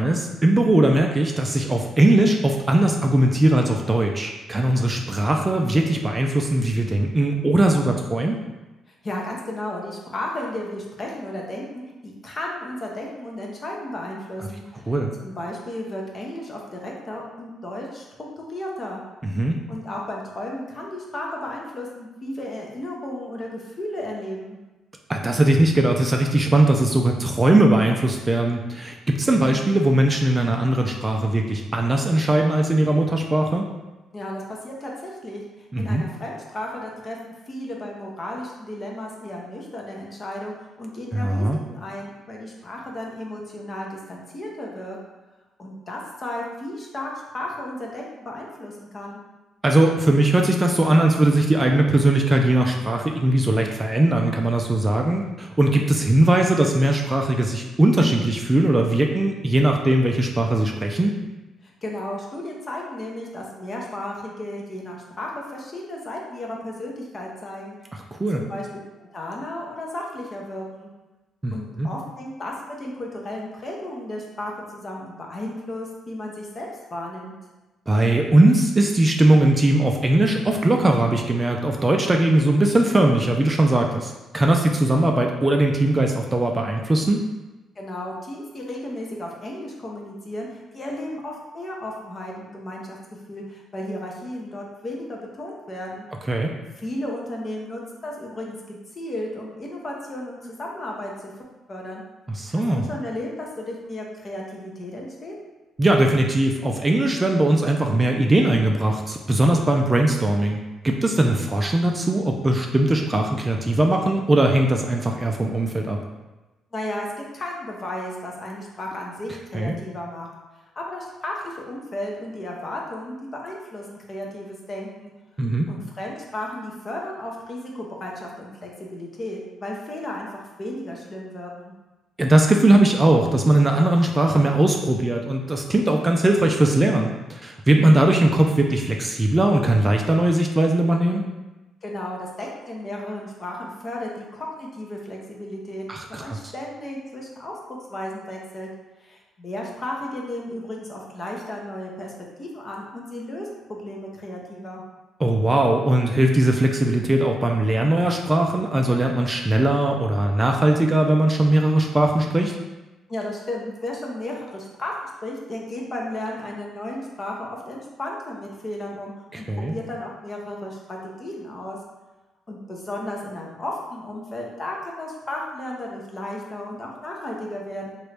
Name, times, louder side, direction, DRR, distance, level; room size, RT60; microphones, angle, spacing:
voice 1, 0.0-8.4 14.9-15.1 19.2-19.6 25.1-33.7 35.7-36.0 41.1-41.6 49.6-61.1 68.1-68.4 71.4-71.9 77.9-87.2 96.3-96.5 102.4-102.8 105.8-116.0 119.5-119.8 125.4-125.7 132.2-141.2 145.9-146.4 155.2-162.5 169.3-169.7, right 1 dB, 20° right, 2 dB, 0.3 m, -20 dB
voice 2, 8.9-14.9 15.2-18.0 18.4-19.0 19.7-24.6 34.1-35.4 35.7-45.0 45.6-49.2 61.6-67.8 68.3-68.7 69.0-70.9 71.5-77.3 87.8-93.0 93.3-96.0 96.8-101.3 101.7-102.0 102.5-105.4 116.7-117.1 117.3-120.3 120.8-125.1 125.7-131.7 141.8-148.7 149.0-152.1 152.4-154.8 163.1-171.8 172.5-178.0, left 1 dB, 35° left, -1 dB, 0.7 m, -34 dB
3.0 x 2.5 x 3.2 m, 1.1 s
cardioid pair, 90°, 0 cm